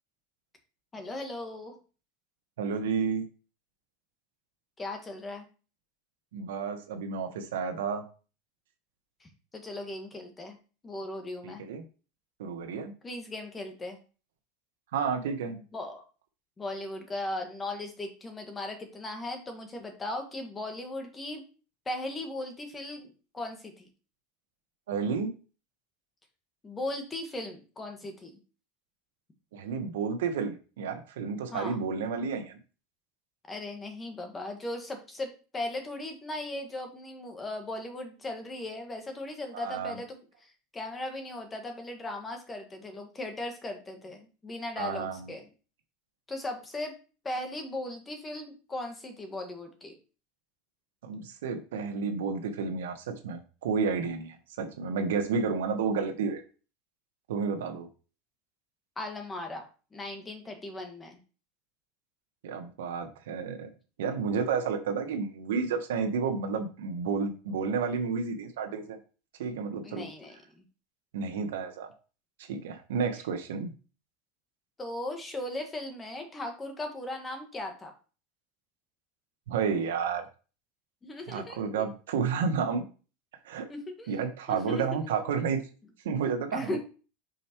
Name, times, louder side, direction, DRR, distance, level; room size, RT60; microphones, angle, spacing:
voice 1, 0.9-1.8 4.8-5.4 9.2-10.6 10.8-11.6 13.0-14.0 15.5-16.0 16.6-21.4 21.8-23.9 26.6-28.3 31.5-31.8 33.5-45.5 46.3-46.9 47.2-49.9 59.0-59.7 59.9-61.2 69.8-70.6 74.8-77.9 81.0-81.9 83.7-84.2 84.5-84.8 86.5-86.8, left 2 dB, 15° left, 4 dB, 1.5 m, -38 dB
voice 2, 2.6-3.3 6.3-8.0 11.4-11.8 12.4-12.9 14.9-15.6 24.9-25.3 29.5-32.6 39.5-40.0 44.8-45.3 51.0-56.4 57.3-57.9 62.4-63.7 64.0-69.0 69.4-70.1 71.1-71.9 72.5-73.7 79.5-80.2 81.3-82.8 83.4-83.7 84.1-85.6 86.0-86.8, right 5 dB, 90° right, 7 dB, 1.2 m, -31 dB
5.3 x 4.4 x 4.4 m, 0.35 s
supercardioid pair, 135°, 0 cm